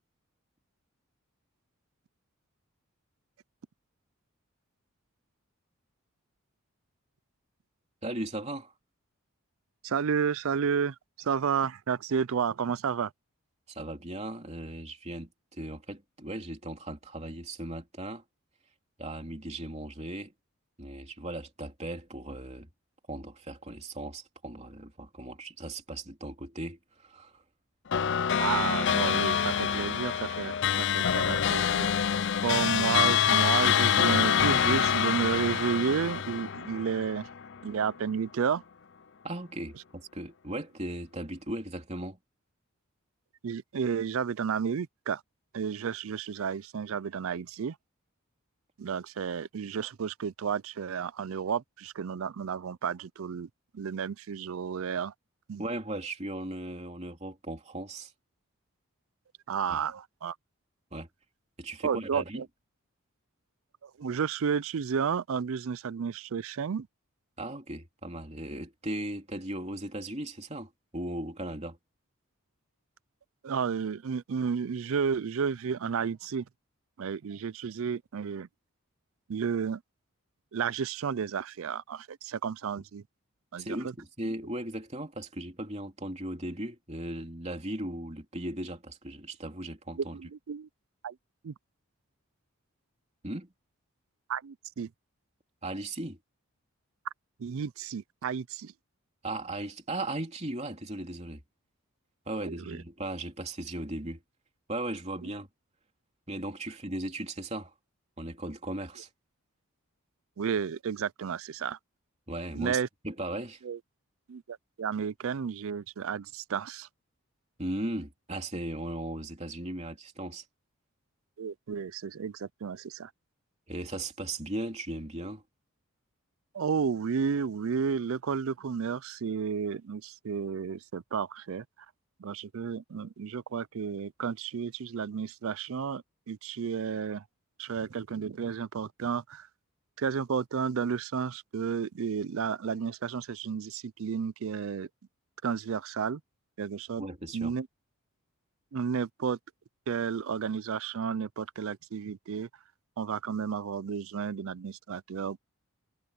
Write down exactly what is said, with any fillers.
Salut, ça va? Salut, salut, ça va? Merci et toi, comment ça va? Ça va bien. Euh, je viens de... En fait, ouais, j'étais en train de travailler ce matin. Là, à midi, j'ai mangé. Mais je, voilà, je t'appelle pour euh, prendre, faire connaissance, prendre, euh, voir comment tu- ça se passe de ton côté. Ah, bon, oui, ça fait plaisir, ça fait, ça fait très, très plaisir. Bon, moi, moi, je viens tout juste de me réveiller. Il, il est, il est à peine huit heures. Ah, ok. Parce que, ouais, t'es- t'habites où exactement? J- et J'habite en Amérique. Et je, je suis haïtien, j'habite en Haïti. Donc, c'est, je suppose que toi, tu es en Europe, puisque nous n'a- nous n'avons pas du tout le, le même fuseau horaire. Ouais, ouais, je suis en, euh, en Europe, en France. Ah, ah. Ouais. Et tu fais Oh, quoi de la donc, vie? je suis étudiant en business administration. Ah, ok, pas mal. Euh, t'es, t'as dit aux États-Unis, c'est ça? Ou au Canada? Euh, euh, euh, je, je vis en Haïti. Mais j'étudie euh, le, la gestion des affaires, en fait. C'est comme ça on dit. On dit C'est en où? fait. C'est où exactement? Parce que j'ai pas bien entendu au début. Euh, la ville ou le pays déjà, parce que je, je t'avoue, j'ai pas entendu. Hmm? Haïti. Ah, ici? Haïti. Haïti. Ah, Haïti. Ah, Haïti. Ouais, désolé, désolé. Ouais, ouais, Oui, désolé, oui. j'ai pas, j'ai pas saisi au début. Ouais, ouais, je vois bien. Mais donc, tu fais des études, c'est ça? En école de commerce. Oui, exactement, c'est ça. Ouais, moi aussi, Mais c'est pareil. l'université américaine, je suis à distance. Hmm. Ah, c'est en- aux États-Unis, mais à distance. Oui, oui, c'est exactement, c'est ça. Et ça se passe bien, tu aimes bien? Oh oui, oui, l'école de commerce, c'est, c'est, c'est parfait. Parce que euh, je crois que quand tu étudies l'administration, et tu es, tu es quelqu'un de très important, très important dans le sens que et la, l'administration, c'est une discipline qui est transversale, quelque sorte. Ouais, c'est sûr. N'im- N'importe quelle organisation, n'importe quelle activité, on va quand même avoir besoin d'un administrateur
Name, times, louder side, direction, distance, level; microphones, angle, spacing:
voice 1, 8.0-8.7 13.7-18.2 19.0-20.3 20.8-22.7 23.1-27.4 39.2-42.2 55.6-58.1 59.7-59.8 60.9-61.1 61.6-62.4 67.4-71.8 83.6-90.2 93.2-93.5 95.6-96.2 99.2-101.4 102.3-104.2 104.7-105.5 106.3-107.7 108.2-109.1 112.3-113.6 117.6-120.4 123.7-125.4 147.0-147.5, right 1 dB, 30° right, 3.2 m, -37 dB
voice 2, 9.8-13.1 28.4-31.9 32.4-37.3 37.6-38.6 43.4-45.2 45.5-47.8 48.8-53.5 53.7-55.1 55.5-55.6 59.5-60.4 61.8-62.5 63.8-66.9 73.4-76.4 77.0-78.5 79.3-79.8 80.5-83.0 83.5-83.8 90.0-90.7 91.0-91.2 91.4-91.5 94.3-94.9 97.4-98.7 102.4-102.8 105.2-105.3 110.4-111.8 112.5-112.9 113.6-113.8 114.3-116.9 121.4-123.1 126.5-131.6 132.2-137.2 137.6-139.5 140.0-144.9 145.4-146.2 146.6-147.1 147.3-147.7 148.7-149.4 149.9-152.5 153.0-155.4, right 6 dB, 70° right, 0.4 m, -32 dB
sound 1, 27.9-37.5, left 8 dB, 55° left, 0.5 m, -26 dB
head